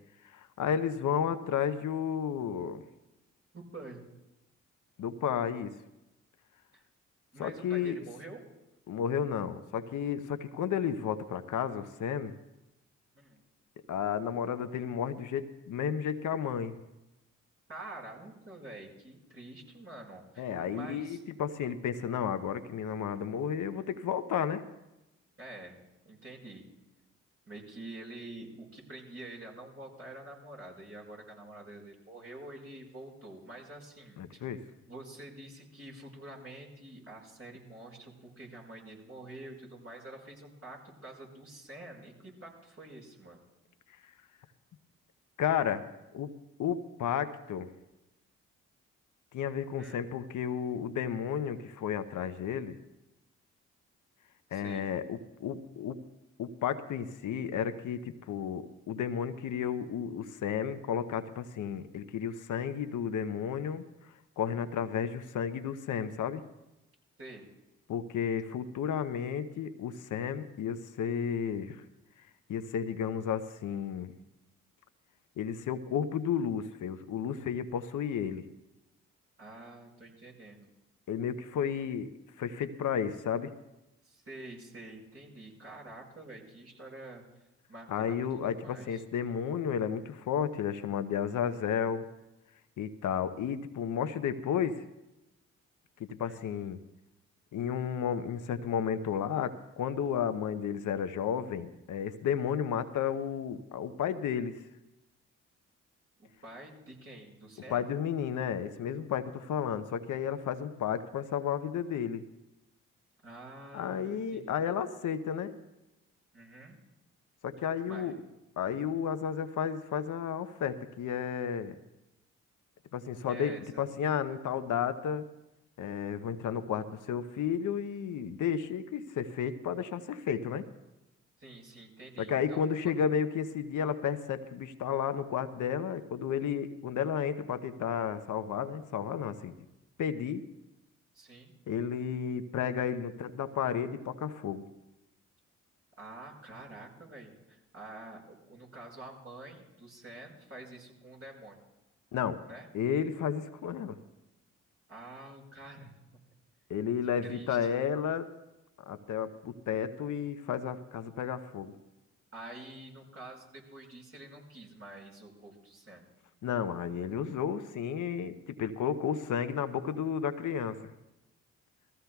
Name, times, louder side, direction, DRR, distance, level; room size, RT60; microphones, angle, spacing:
voice 1, 0.3-2.8 5.0-5.7 7.4-8.0 8.9-12.3 13.9-16.8 20.4-24.6 34.2-34.6 45.4-45.9 46.1-46.3 46.6-47.7 49.3-52.8 54.5-56.0 56.4-66.4 67.9-71.8 72.5-74.1 75.4-78.4 81.1-82.1 82.4-83.5 87.9-92.0 92.8-94.8 96.0-96.8 97.5-104.6 107.7-112.2 113.7-115.6 117.4-118.2 118.6-121.8 122.9-125.2 125.8-130.6 132.2-139.5 140.0-140.4 141.7-144.6 152.1-152.4 152.7-154.0 156.7-158.3 158.9-161.8 166.4-170.8, left 8 dB, 65° left, 10 dB, 0.8 m, -32 dB
voice 2, 3.5-4.0 6.7-6.8 7.3-8.5 13.1-13.4 17.7-21.2 25.4-26.7 27.5-34.4 34.9-43.4 49.8-50.0 54.5-54.9 67.2-67.5 79.4-80.7 81.6-81.7 84.0-87.4 87.7-89.0 96.2-96.4 106.2-107.9 113.2-114.6 116.3-116.8 117.9-118.2 123.3-123.8 131.4-132.7 141.1-141.5 146.0-151.6 152.4-152.7 154.9-155.9 157.0-157.7 162.3-166.0, right 2 dB, 45° right, -2 dB, 5.1 m, -47 dB
20.0 x 15.0 x 2.3 m, 0.96 s
hypercardioid pair, 45°, 33 cm